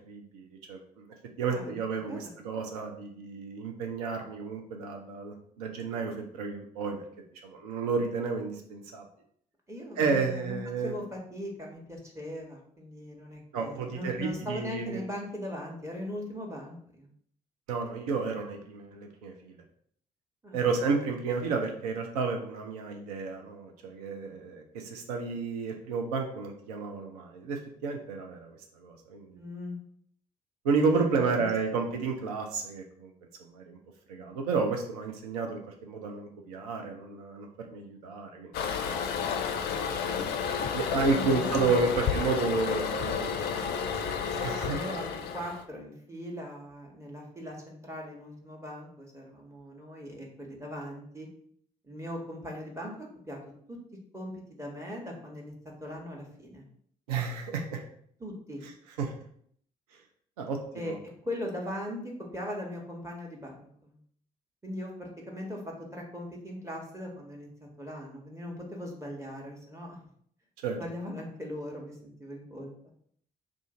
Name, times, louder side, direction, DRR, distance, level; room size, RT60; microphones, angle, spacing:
voice 1, 0.1-1.1 1.4-7.0 7.4-9.0 10.0-10.9 13.5-15.0 17.7-19.6 20.5-29.4 30.6-33.1 33.4-33.8 34.1-38.7 40.7-44.8 57.1-57.8 59.0-59.1 60.4-61.0 70.6-70.8, right 4 dB, 70° right, 3 dB, 0.5 m, -31 dB
voice 2, 9.7-17.1 20.4-20.7 29.4-29.8 30.9-31.5 39.7-40.3 41.1-41.9 44.3-51.3 51.8-53.4 53.7-53.8 54.1-54.3 54.6-55.5 55.8-56.6 58.2-58.6 60.7-60.9 61.2-64.0 64.6-67.5 67.8-70.0 70.8-72.7, equal, 15° right, -1 dB, 0.9 m, -39 dB
Toilet flush, 38.5-45.6, left 6 dB, 55° left, 0.4 m, -31 dB
2.4 x 2.4 x 3.9 m, 0.64 s
figure-of-eight pair, 40°, 20 cm